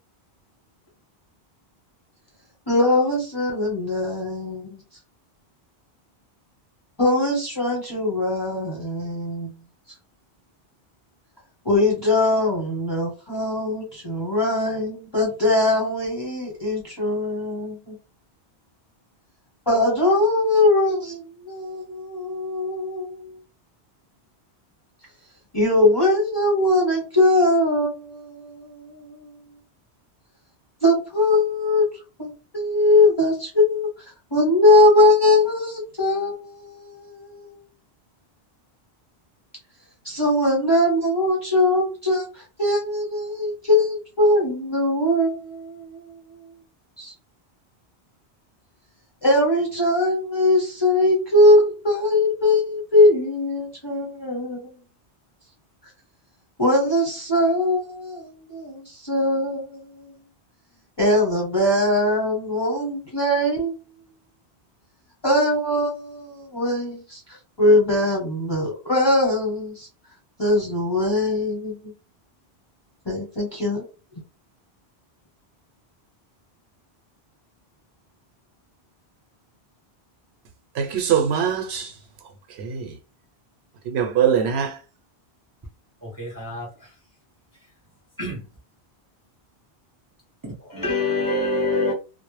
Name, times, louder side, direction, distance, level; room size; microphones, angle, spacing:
voice 1, 2.7-4.8 7.0-9.5 11.6-18.0 19.7-23.3 25.5-29.4 30.8-31.9 32.2-33.9 34.3-37.6 40.0-46.5 47.0-47.1 49.2-54.7 56.6-60.2 61.0-63.8 65.2-67.2 67.6-69.9 70.4-71.9 73.0-73.8, left 1 dB, 25° left, 0.8 m, -21 dB
voice 2, 80.8-81.8 82.6-82.9 83.9-84.7, right 8 dB, 80° right, 0.8 m, -22 dB
voice 3, 86.2-86.7 88.2-88.4 90.7-91.9, left 2 dB, 25° right, 0.5 m, -24 dB
2.0 x 2.0 x 3.0 m
omnidirectional pair, 1.1 m